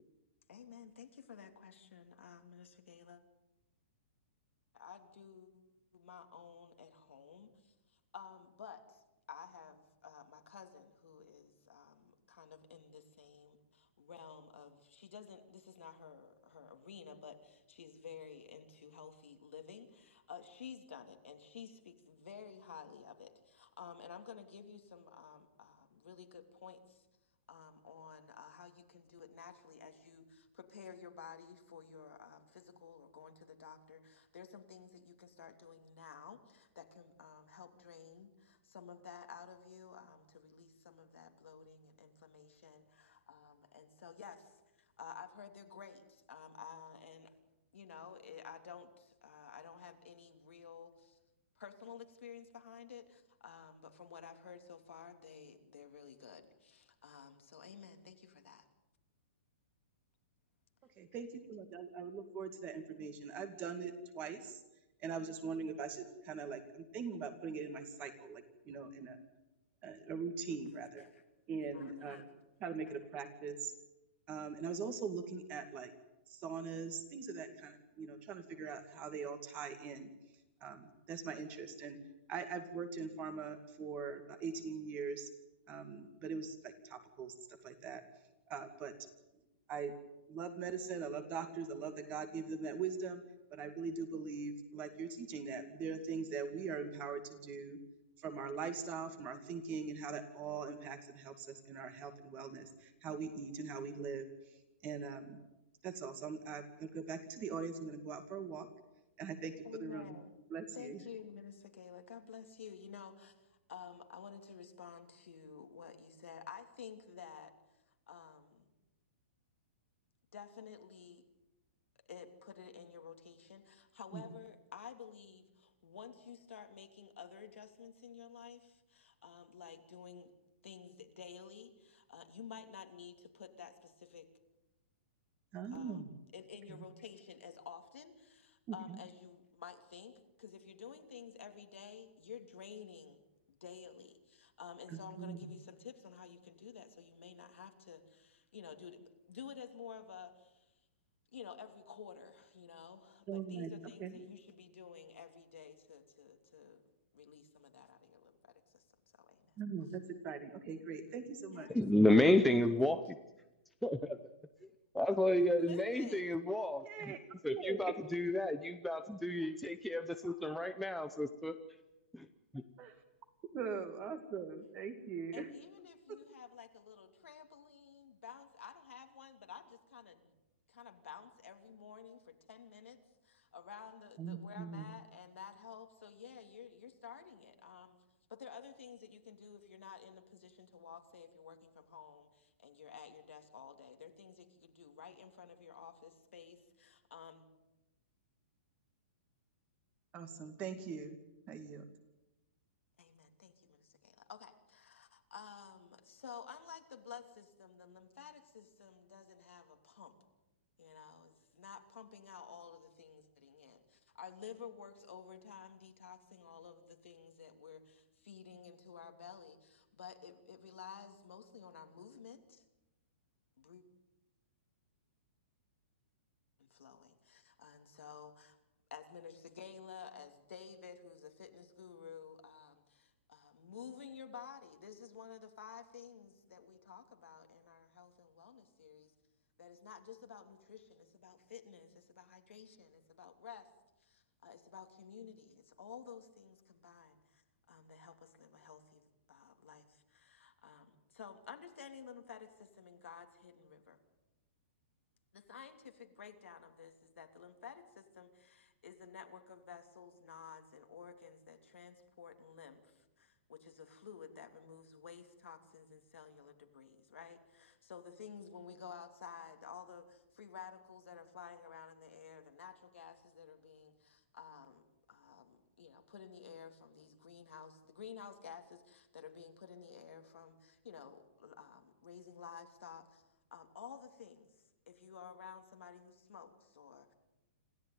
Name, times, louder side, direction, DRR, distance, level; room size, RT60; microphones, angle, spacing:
voice 1, 0.5-3.2 4.7-5.6 5.9-7.7 8.1-9.0 9.3-27.1 27.5-47.3 47.7-51.2 51.6-58.6 71.0-71.2 71.6-72.3 109.6-110.3 110.7-117.5 118.1-118.7 120.3-121.2 122.1-130.3 130.6-134.3 135.7-143.2 143.5-150.6 151.3-156.8 157.1-158.3 158.7-158.8 159.2-159.5 161.4-162.5 162.9-163.0 165.6-166.2 175.3-180.3 180.7-188.0 188.3-197.5 203.0-210.1 210.8-222.6 223.6-223.8 226.6-228.6 228.9-239.1 239.6-243.7 244.0-247.4 247.7-254.0 255.3-283.2 283.5-284.5 284.9-287.1, left 7 dB, 85° left, 5 dB, 2.9 m, -52 dB
voice 2, 61.0-64.6 65.0-69.2 69.8-71.0 71.5-72.2 72.6-73.7 74.3-75.9 76.3-80.1 80.6-82.0 82.3-85.3 85.7-87.3 87.6-88.0 88.5-88.9 89.7-89.9 90.3-93.2 93.5-97.8 98.2-104.3 104.8-105.4 105.8-108.7 109.2-110.2 110.5-111.0 124.1-124.2 135.5-136.1 136.7-136.8 138.7-139.0 144.9-145.5 153.3-153.7 154.0-154.2 159.6-161.7 166.8-167.2 167.5-167.9 172.8-172.9 173.5-175.5 176.1-176.2 184.2-184.9 200.1-201.2 201.5-201.9, right 5 dB, 25° right, 9 dB, 2.4 m, -42 dB
voice 3, 161.7-163.2 163.8-164.2 164.9-167.1 167.4-171.5 172.1-172.3 172.5-172.6, left 1 dB, ahead, 6 dB, 0.8 m, -31 dB
27.0 x 14.5 x 9.3 m, 0.96 s
hypercardioid pair, 155°, 7 cm